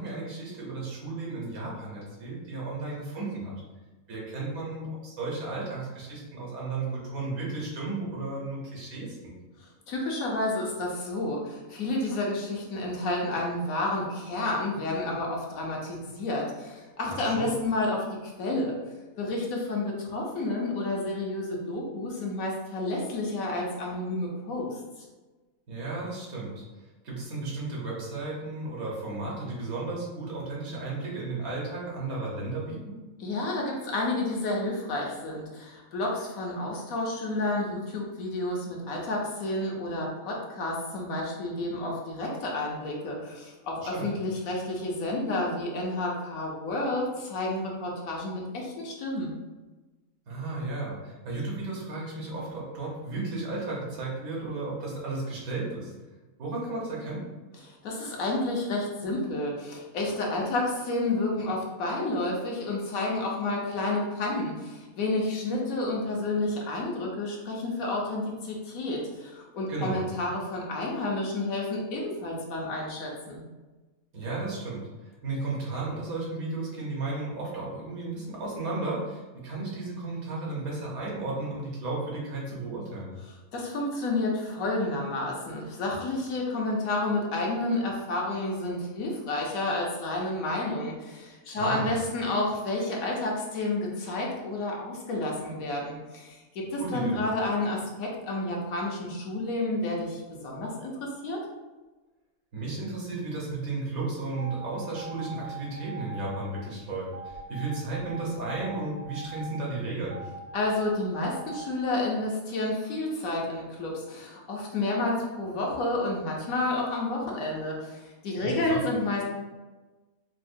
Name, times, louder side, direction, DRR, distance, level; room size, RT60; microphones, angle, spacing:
voice 1, 0.0-3.5 4.1-9.3 17.1-17.5 25.7-26.6 27.0-33.0 43.9-44.1 50.3-55.9 56.4-57.3 69.7-70.0 74.1-74.8 75.2-83.1 91.5-91.9 96.8-97.2 102.5-110.2 118.4-118.8, right 3 dB, 80° right, -4 dB, 1.5 m, -34 dB
voice 2, 9.9-18.7 19.2-24.7 33.2-49.3 57.6-73.4 83.5-101.4 110.5-119.2, left 2 dB, 75° left, -2 dB, 1.2 m, -30 dB
sound 1, 104.4-106.6 107.1-109.6 110.1-111.9, right 4 dB, 60° right, 0.8 m, -42 dB
4.7 x 2.1 x 2.6 m, 1.2 s
omnidirectional pair, 1.5 m